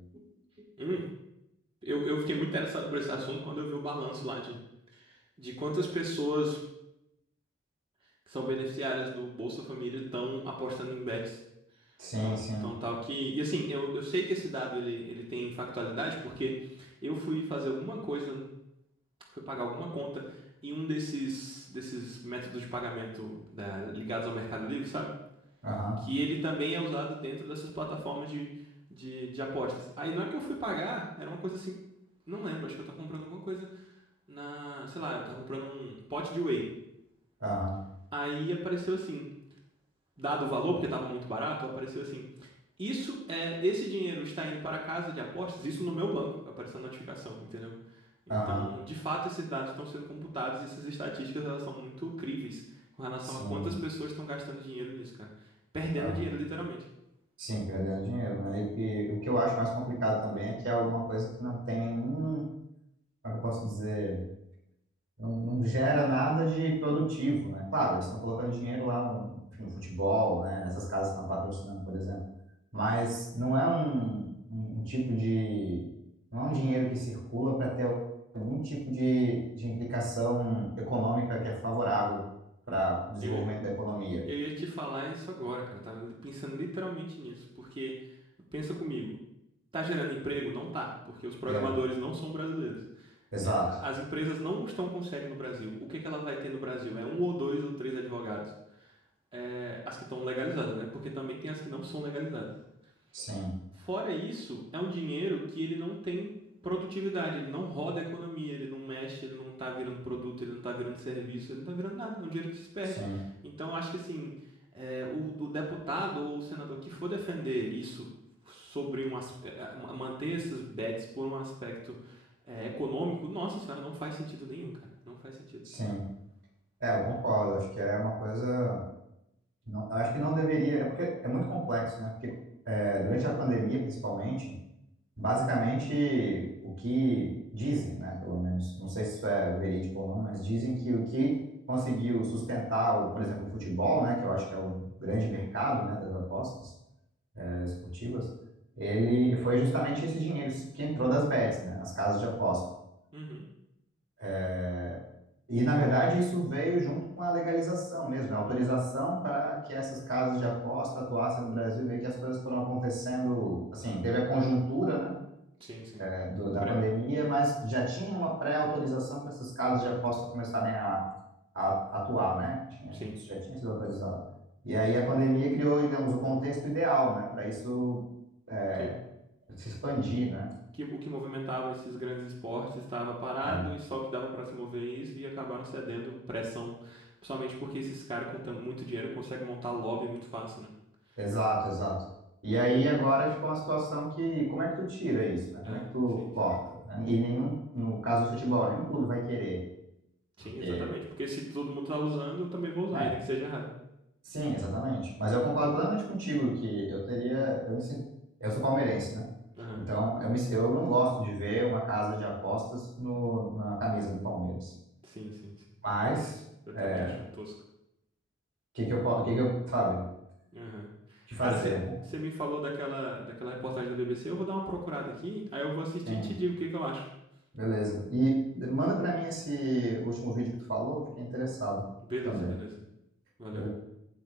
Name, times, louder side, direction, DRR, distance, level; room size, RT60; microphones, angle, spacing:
voice 1, 0.6-1.0 1.8-4.6 4.9-6.6 8.3-11.4 12.2-18.4 19.3-25.1 26.0-28.5 28.9-31.8 32.3-33.8 34.3-36.6 38.1-39.3 40.2-42.5 42.8-47.7 48.3-52.6 53.0-55.3 55.7-56.8 83.2-83.4 84.2-87.9 88.5-89.1 89.7-93.1 93.4-98.5 98.8-98.9 99.3-102.5 103.8-106.4 106.6-114.3 114.7-118.1 118.5-124.7 125.1-125.6 127.1-127.2 153.1-153.5 165.6-166.0 166.6-166.7 172.9-173.1 178.8-179.0 180.7-190.7 192.5-193.0 195.6-195.9 196.2-196.3 200.4-203.7 209.6-209.8 215.0-215.5 216.1-216.2 216.8-217.1 217.4-217.5 220.5-221.7 222.1-227.1 232.1-232.7 233.4-233.6, right 1 dB, 30° right, -2 dB, 1.3 m, -36 dB
voice 2, 12.0-12.7 25.6-26.0 37.4-37.8 48.3-48.7 53.2-53.7 56.0-56.2 57.4-62.5 63.2-64.2 65.2-72.2 72.7-75.9 76.3-78.0 78.3-82.2 82.7-84.3 91.4-91.7 93.3-93.8 103.1-103.5 113.0-113.2 125.6-126.0 126.8-128.8 129.7-132.3 132.7-134.5 135.2-141.4 141.7-146.7 147.3-148.3 148.8-152.6 154.2-155.0 155.5-165.1 166.0-171.1 171.5-173.0 173.3-174.2 174.6-178.0 178.5-178.9 179.5-180.5 183.4-183.7 191.2-192.0 192.4-199.6 200.6-200.9 202.9-203.1 204.2-208.0 208.4-209.3 209.7-214.7 215.8-216.4 216.7-217.2 218.7-220.0 221.3-221.9 226.1-226.3 227.5-231.8 232.2-232.5 233.5-233.7, right 1 dB, 75° right, -2 dB, 2.9 m, -30 dB
15.5 x 8.2 x 2.4 m, 0.82 s
head